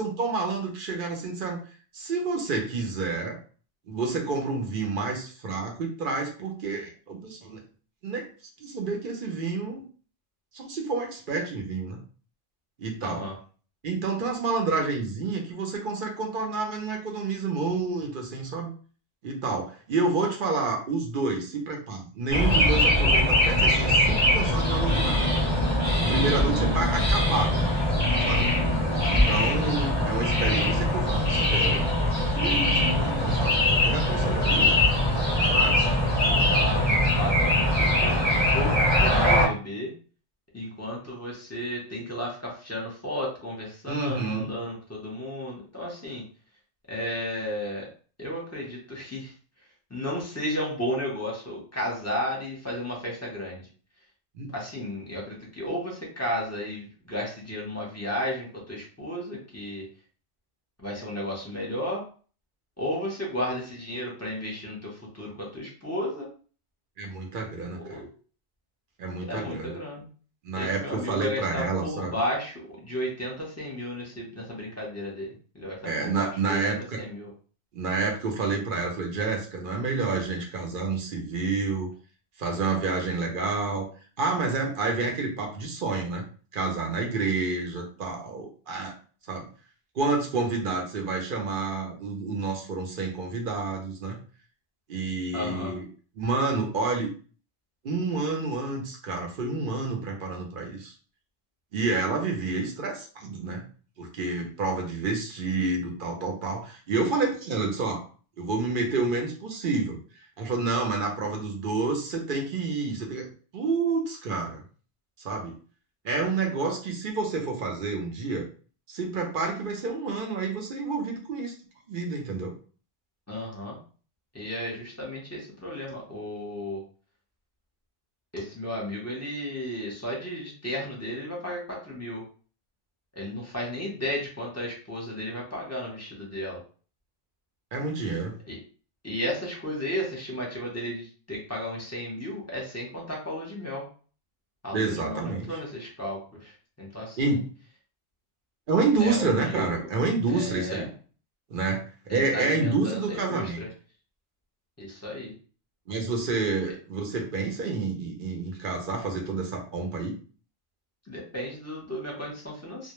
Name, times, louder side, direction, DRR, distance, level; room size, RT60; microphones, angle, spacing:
voice 1, 0.0-1.6 1.9-3.4 3.9-7.6 8.0-8.3 8.6-9.8 10.5-12.0 12.8-13.3 13.8-18.7 19.2-25.2 26.1-27.8 28.2-28.5 29.1-31.9 32.3-34.7 35.4-35.9 43.9-44.5 54.3-54.5 67.0-68.0 69.0-69.8 70.4-72.1 75.8-77.0 77.7-81.9 82.4-83.9 84.2-86.2 86.5-88.9 89.3-89.5 90.0-94.2 94.9-95.9 96.2-97.1 97.8-100.9 101.7-103.7 104.0-108.0 108.4-110.0 110.4-113.3 113.5-114.6 115.2-115.6 116.0-118.5 118.9-121.5 121.9-122.6 137.7-138.3 144.7-145.6 147.2-147.5 148.7-150.9 151.5-153.6 155.9-160.2, right 3 dB, 60° right, 1 dB, 0.7 m, -29 dB
voice 2, 13.0-13.3 36.2-36.9 37.2-39.9 40.5-46.2 46.9-47.9 48.2-49.3 49.9-53.7 54.5-59.9 60.8-62.0 62.8-66.3 67.9-68.1 69.3-70.1 70.6-72.5 72.8-75.3 75.5-77.3 95.3-95.7 123.3-123.8 124.3-126.8 128.3-132.2 133.2-136.6 138.5-138.6 139.0-143.9 144.6-146.5 146.8-147.4 149.0-149.9 150.3-150.9 152.1-153.7 154.8-155.3 161.1-162.9, left 1 dB, 15° left, -3 dB, 0.7 m, -33 dB
sound 1, 22.3-39.5, left 1 dB, 10° right, 1.0 m, -22 dB
2.2 x 2.1 x 3.0 m, 0.39 s
omnidirectional pair, 1.1 m